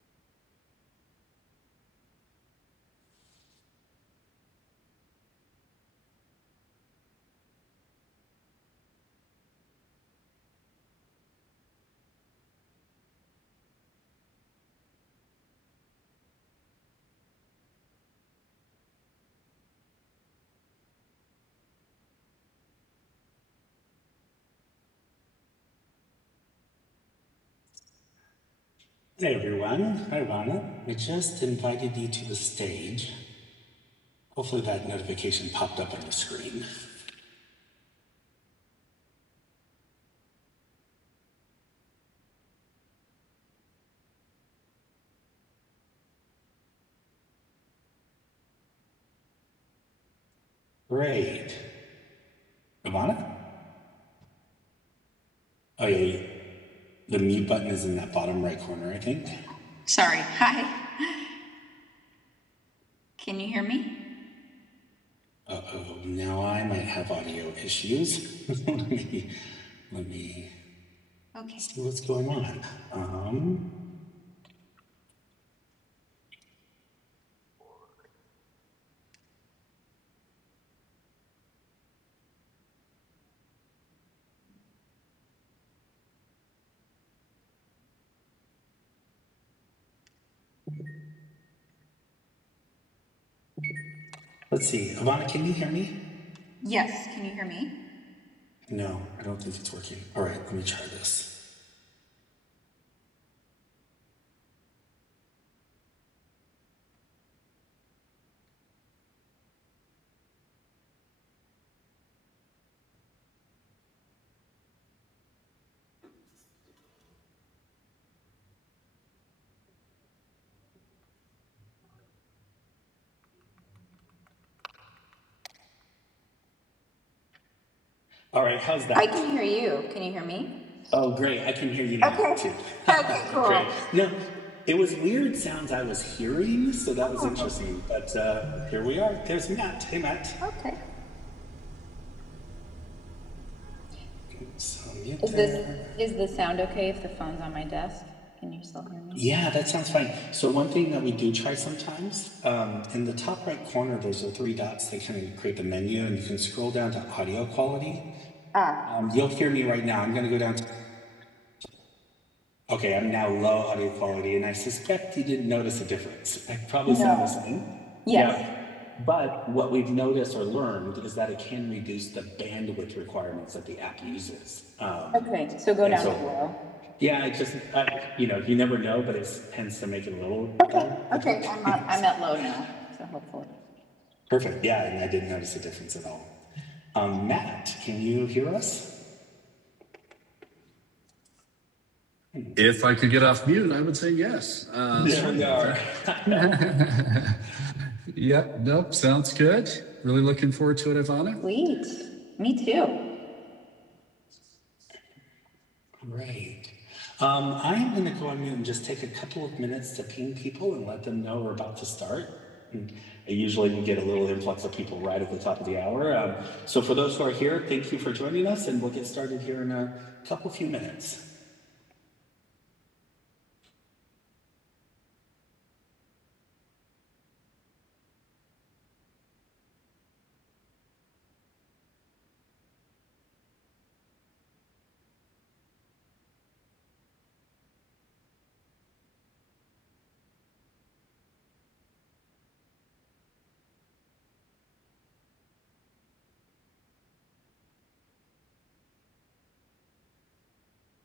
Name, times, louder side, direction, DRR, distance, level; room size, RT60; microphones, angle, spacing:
voice 1, 29.2-33.2 34.4-37.1 50.9-51.7 52.8-53.2 55.8-56.2 57.1-59.5 65.5-68.2 68.5-70.6 71.6-73.6 94.5-95.9 98.7-101.3 128.1-129.0 130.9-133.2 133.4-134.3 134.7-140.4 144.3-145.8 149.1-158.3 158.9-160.6 162.7-167.6 168.2-168.4 169.0-175.2 175.8-176.2 177.0-177.9 178.2-180.8 181.3-182.0 182.3-182.7 184.3-186.3 186.5-188.9 192.3-192.5 194.9-196.4 197.4-197.7 206.0-206.6 206.9-212.3 212.7-221.2, left 1 dB, 35° left, 3 dB, 2.0 m, -29 dB
voice 2, 59.9-61.4 63.2-63.9 71.3-71.6 90.7-90.9 93.6-93.8 96.6-97.7 128.9-130.5 132.0-132.4 132.9-133.6 137.2-137.5 138.4-138.6 140.4-140.8 145.2-145.5 146.0-148.0 148.4-149.2 158.5-158.9 166.9-167.3 168.1-168.3 175.1-176.5 180.7-182.7 183.0-183.4 201.4-202.1 202.4-203.0, equal, ahead, 2 dB, 1.5 m, -27 dB
sound 1, 135.3-147.9, right 1 dB, 40° right, 0.9 m, -43 dB
voice 3, 192.6-195.8 196.3-201.4, right 4 dB, 75° right, 13 dB, 0.5 m, -23 dB
26.0 x 17.0 x 9.2 m, 2.2 s
head